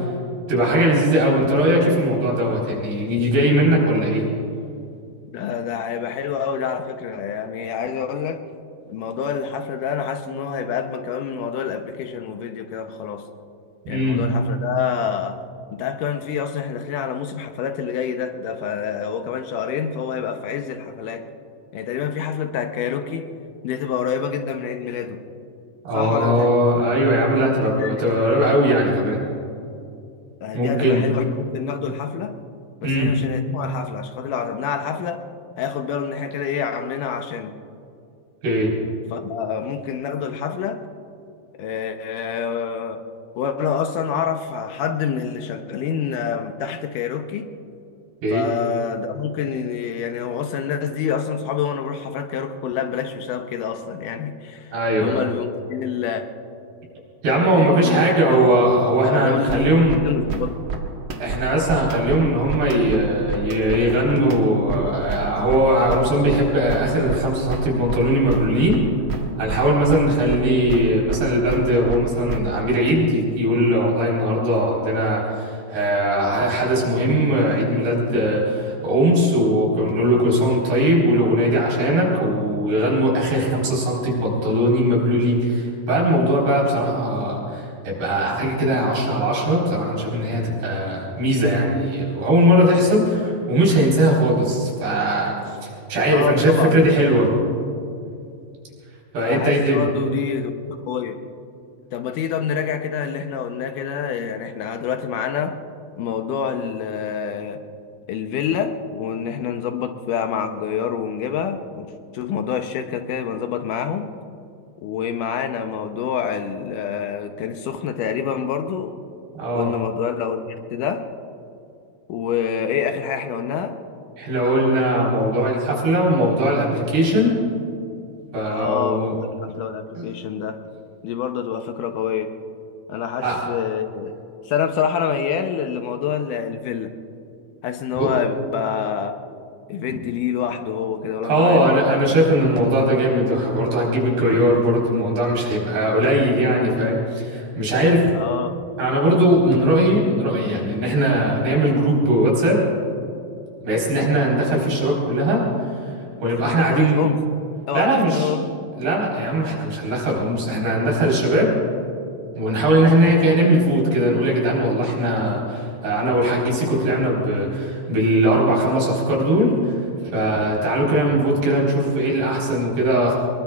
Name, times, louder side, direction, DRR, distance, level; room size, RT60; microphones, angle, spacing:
voice 1, 0.5-4.2 13.8-14.2 25.8-29.2 30.5-31.0 32.8-33.1 38.4-38.7 48.2-48.5 54.7-55.2 57.2-60.0 61.2-68.8 69.4-97.3 99.1-99.8 119.3-119.7 124.2-127.3 128.3-129.1 130.0-130.1 133.2-133.4 138.0-138.1 139.9-140.0 141.2-148.1 148.8-152.6 153.6-155.9 156.2-157.0 157.7-158.3 158.8-161.5 162.4-169.8 170.1-173.1, equal, 85° right, -3 dB, 6.3 m, -19 dB
voice 2, 5.3-8.4 8.9-13.2 13.9-15.4 15.7-21.3 21.7-23.3 23.6-25.2 25.9-26.5 27.8-28.1 30.4-32.4 32.8-35.2 35.6-37.5 39.1-40.8 41.6-43.0 43.4-47.5 48.3-56.2 57.3-58.5 59.0-60.5 96.1-96.9 99.2-101.2 101.9-105.5 106.0-107.6 108.1-111.9 112.1-114.1 114.8-119.0 119.5-121.0 122.1-123.7 128.5-130.6 131.0-132.3 132.9-134.1 134.5-136.9 137.6-139.1 139.7-141.8 148.1-148.6 156.2-157.2 157.7-158.5 159.5-159.6, left 8 dB, 75° left, 6 dB, 2.0 m, -27 dB
sound 1, 59.4-72.4, right 5 dB, 65° right, 1.3 m, -30 dB
25.0 x 21.0 x 2.4 m, 2.5 s
omnidirectional pair, 4.4 m